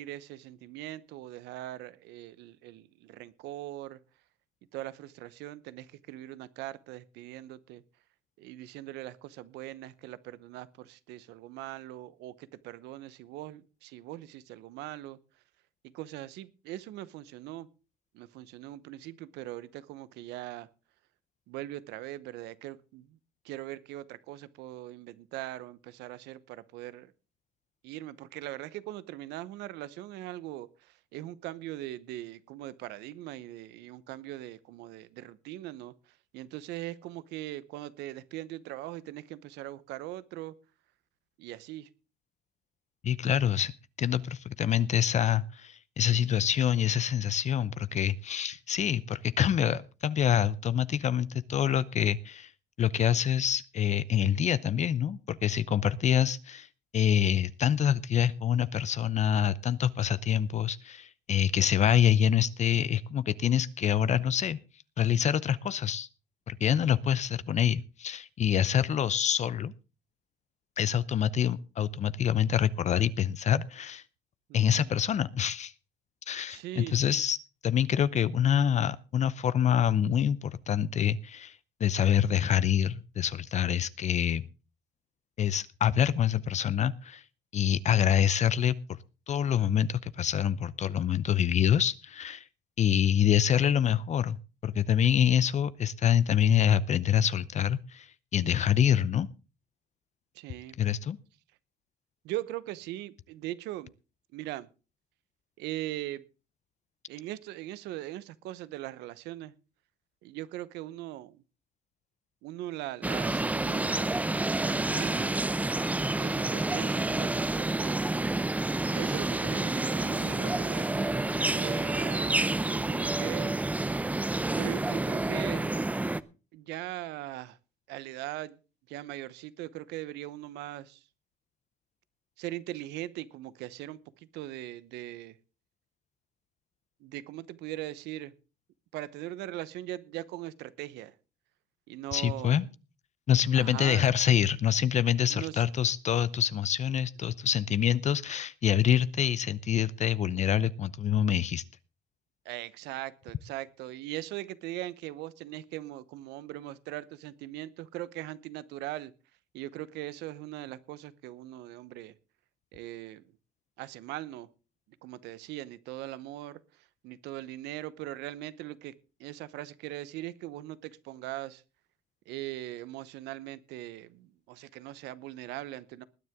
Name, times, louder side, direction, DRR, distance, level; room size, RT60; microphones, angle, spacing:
voice 1, 0.0-4.0 4.7-7.8 8.4-15.2 15.8-17.7 18.1-20.7 21.5-23.2 23.4-27.1 27.8-40.5 41.4-41.9 74.5-74.9 76.5-77.2 93.0-93.3 100.3-100.8 102.2-103.9 104.3-104.7 105.6-106.2 107.1-109.5 110.2-111.4 112.4-115.4 116.2-118.1 118.9-123.7 124.6-125.7 126.5-127.6 127.9-128.6 128.9-131.0 132.4-135.4 137.0-138.3 138.9-141.1 141.9-142.6 143.5-144.1 145.3-145.6 152.4-159.1 159.5-162.1 162.7-163.2 163.8-164.5 165.0-168.9 169.2-171.6 172.3-176.0, right 15 dB, 90° right, 17 dB, 0.9 m, -40 dB
voice 2, 43.0-43.7 44.0-52.5 52.8-56.7 56.9-64.6 65.0-66.1 66.5-69.7 70.8-74.0 74.5-75.7 76.3-77.4 77.6-84.4 85.4-87.2 87.5-88.7 89.3-92.5 92.8-94.4 94.6-99.3 100.8-101.2 142.1-142.6 143.3-151.6, left 9 dB, 45° left, 17 dB, 0.6 m, -26 dB
sound 1, 113.0-126.2, right 2 dB, 10° right, 0.6 m, -29 dB
20.0 x 9.6 x 3.6 m, 0.33 s
cardioid pair, 110°, 17 cm